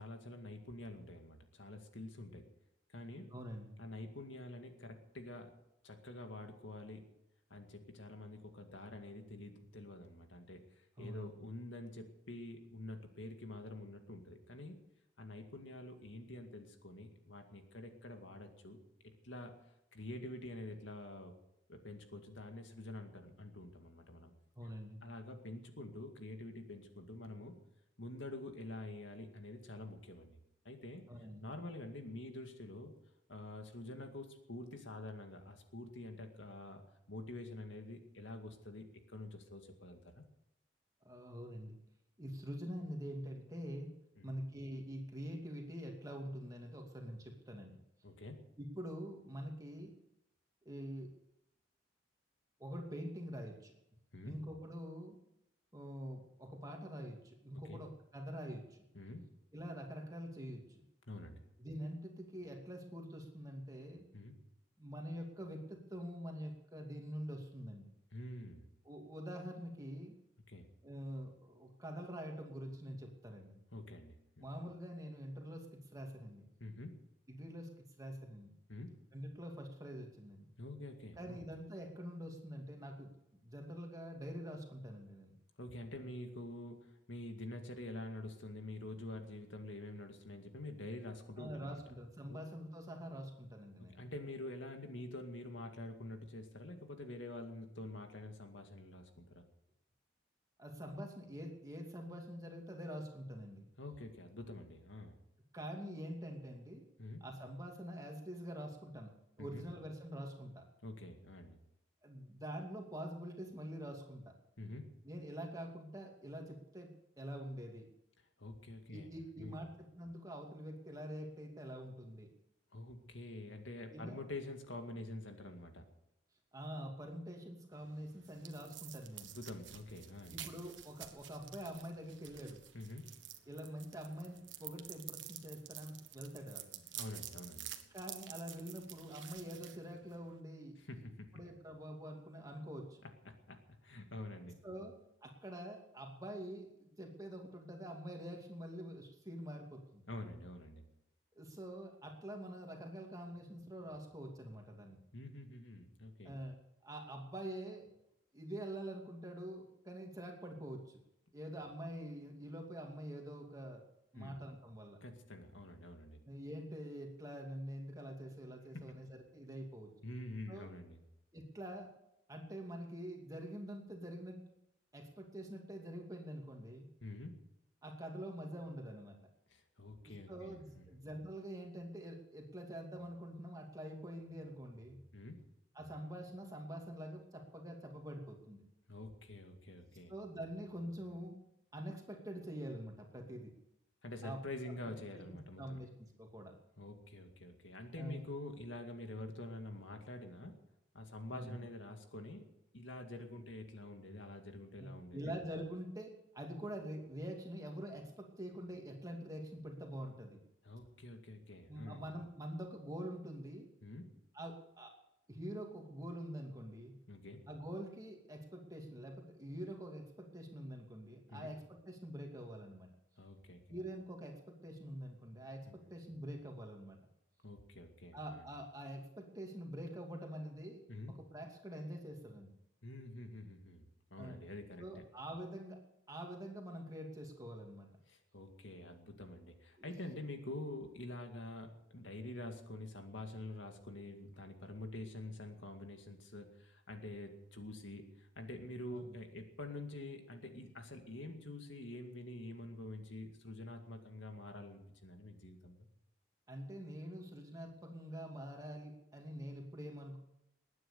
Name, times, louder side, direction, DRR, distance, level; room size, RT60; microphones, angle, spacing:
voice 1, 0.0-2.4 2.9-3.3 3.8-5.5 5.8-7.1 7.5-14.8 15.2-18.8 19.0-19.5 19.9-21.3 21.7-24.3 25.0-27.5 28.0-30.4 30.6-31.0 31.4-32.9 33.3-36.8 37.1-40.2 44.2-44.3 48.0-48.4 54.1-54.4 57.6-57.8 58.9-59.2 61.1-61.4 64.1-64.3 68.1-68.6 70.5-70.7 73.7-74.4 76.6-76.9 78.7-78.9 80.6-81.4 85.6-91.8 92.3-92.4 93.8-99.4 103.8-105.2 107.0-107.2 109.4-109.6 110.8-111.6 114.6-114.9 118.4-119.1 119.4-119.6 122.7-125.8 129.3-130.5 132.7-133.1 136.9-137.7 140.8-141.4 143.2-143.6 143.8-144.8 150.1-150.8 155.1-156.3 164.1-164.3 165.0-166.2 168.7-169.0 170.0-171.0 177.0-177.3 179.5-180.8 185.1-185.4 188.9-190.1 194.0-195.8 196.8-200.5 200.9-202.4 202.7-205.3 210.6-212.1 213.8-214.1 217.1-217.4 221.3-221.5 223.2-223.6 225.7-225.8 227.4-228.4 230.9-231.1 232.8-235.1 238.1-255.9, left 1 dB, 80° left, 5 dB, 2.2 m, -47 dB
voice 2, 3.3-3.7 11.0-11.4 24.6-25.0 31.1-31.5 41.0-41.8 42.2-43.9 44.2-47.8 48.6-49.9 50.6-51.1 52.6-53.7 54.2-55.2 55.7-58.8 59.5-60.9 61.6-64.0 64.8-67.9 68.8-70.2 70.8-73.6 74.4-76.5 77.3-78.5 79.1-80.5 81.2-83.1 83.4-85.3 91.4-94.0 100.6-103.7 105.5-106.8 107.2-110.6 112.0-114.3 115.0-116.9 117.2-117.9 118.9-122.3 123.9-124.2 126.5-129.3 130.3-132.6 133.5-136.8 137.9-140.7 141.3-143.0 144.6-144.9 145.2-150.0 151.4-155.0 156.2-156.6 156.8-157.9 158.3-161.0 161.3-163.8 164.1-165.0 166.3-169.9 170.5-170.7 171.3-171.9 172.3-174.4 174.9-176.9 177.8-179.2 180.0-185.0 185.7-188.6 190.1-191.4 191.7-193.5 194.2-194.4 194.7-194.8 195.6-196.5 198.0-198.3 201.3-201.6 203.1-203.2 204.8-210.4 211.7-213.7 214.3-214.9 215.3-217.0 217.5-222.9 223.7-227.0 228.1-230.8 231.3-232.5 234.2-234.4 234.8-235.8 236.1-237.9 239.8-239.9 248.9-249.2 256.5-260.2, equal, 20° right, 2 dB, 2.5 m, -46 dB
sound 1, 127.7-140.4, right 12 dB, 80° right, 1.4 m, -51 dB
20.0 x 9.6 x 6.9 m, 0.82 s
head